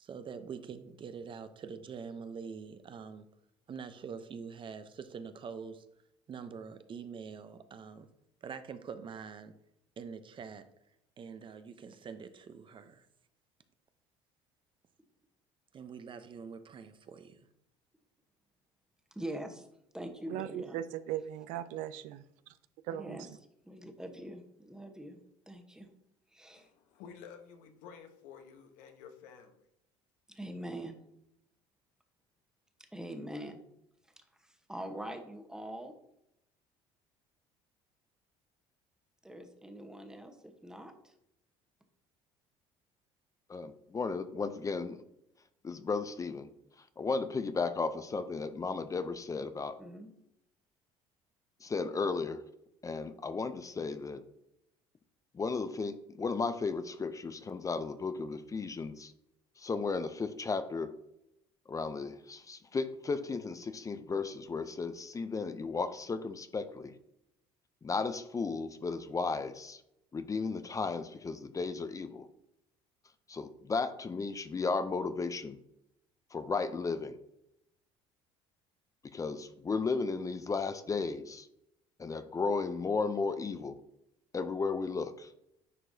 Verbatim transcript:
so that we can get it out to the Jamily. Um, I'm not sure if you have Sister Nicole's number or email, um, but I can put mine in the chat, and uh, you can send it to her. And we love you, and we're praying for you. Yes, thank you. Love you, Sister Vivian. God bless you. Yes, we love you. Love you. Thank you. We love you. We're praying for you and your family. Amen. Amen. All right, you all. There's anyone else? If not. Uh, morning, once again, this is Brother Stephen. I wanted to piggyback off of something that Mama Deborah said about, mm-hmm. said earlier. And I wanted to say that one of the thing, one of my favorite scriptures comes out of the book of Ephesians, somewhere in the fifth chapter, around the fifteenth and sixteenth verses, where it says, "See then that you walk circumspectly, not as fools, but as wise, redeeming the times, because the days are evil." So that, to me, should be our motivation for right living, because we're living in these last days, and they're growing more and more evil everywhere we look.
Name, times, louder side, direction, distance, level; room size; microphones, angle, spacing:
voice 1, 0.0-3.3 3.7-5.8 6.3-8.1 8.4-9.5 10.0-10.6 11.2-13.1 15.7-17.5, right 6 dB, 40° right, 0.7 m, -45 dB
voice 2, 19.1-19.6 19.9-20.8 22.9-23.4 23.7-25.2 25.5-25.9 26.3-26.7 30.3-31.0 32.9-33.6 34.4-35.9 39.2-40.4 40.6-41.1 49.8-50.1, right 1 dB, 5° right, 1.1 m, -43 dB
voice 3, 20.3-22.2 22.9-23.2, right 11 dB, 75° right, 0.4 m, -38 dB
voice 4, 26.5-29.6, left 7 dB, 75° left, 1.0 m, -52 dB
voice 5, 43.5-45.0 45.6-46.5 47.0-49.8 51.6-52.4 52.8-54.2 55.3-59.1 59.6-60.9 61.7-66.9 67.8-69.8 70.1-72.3 73.3-75.6 76.3-77.2 79.0-81.5 82.0-83.8 84.3-85.3, left 4 dB, 25° left, 0.5 m, -34 dB
9.8 x 4.6 x 2.7 m
supercardioid pair, 85°, 13 cm